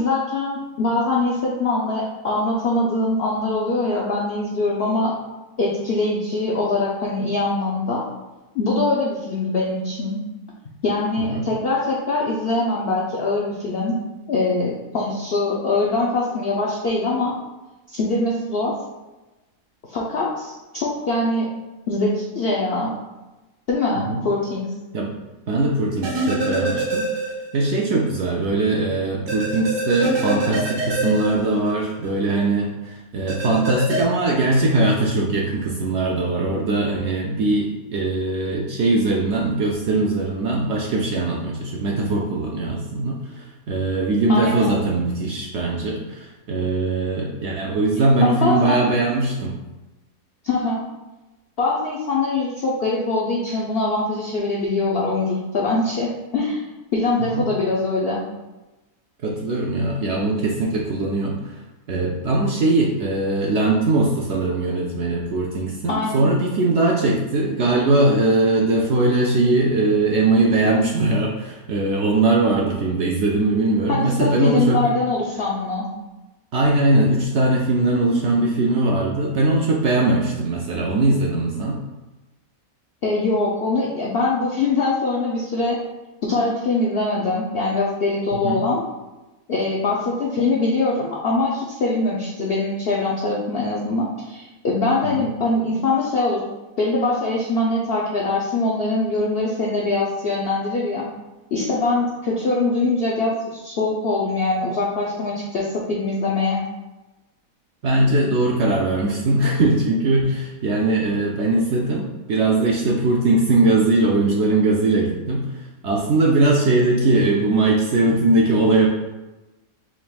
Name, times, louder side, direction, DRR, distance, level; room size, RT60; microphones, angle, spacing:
voice 1, 0.0-5.1 5.6-8.0 8.5-10.2 10.8-14.0 14.3-17.4 17.9-18.8 19.9-21.5 21.9-22.9 23.7-24.7 44.3-44.7 48.2-48.8 50.4-50.8 51.6-56.6 56.9-58.2 65.9-66.3 73.9-75.9 83.0-85.8 86.2-88.8 89.5-96.4 96.8-101.1 101.5-106.6, left 2 dB, 75° left, -4 dB, 0.5 m, -23 dB
voice 2, 25.5-27.1 27.5-49.5 57.2-57.5 59.2-61.5 61.9-74.8 76.5-81.8 88.3-88.6 95.1-95.3 107.8-118.9, right 2 dB, 75° right, -1 dB, 0.6 m, -20 dB
sound 1, 26.0-27.7 28.0-28.1 29.3-32.1 33.3-34.0, right 2 dB, 60° right, 1.1 m, -25 dB
4.7 x 3.6 x 2.3 m, 1.1 s
omnidirectional pair, 1.7 m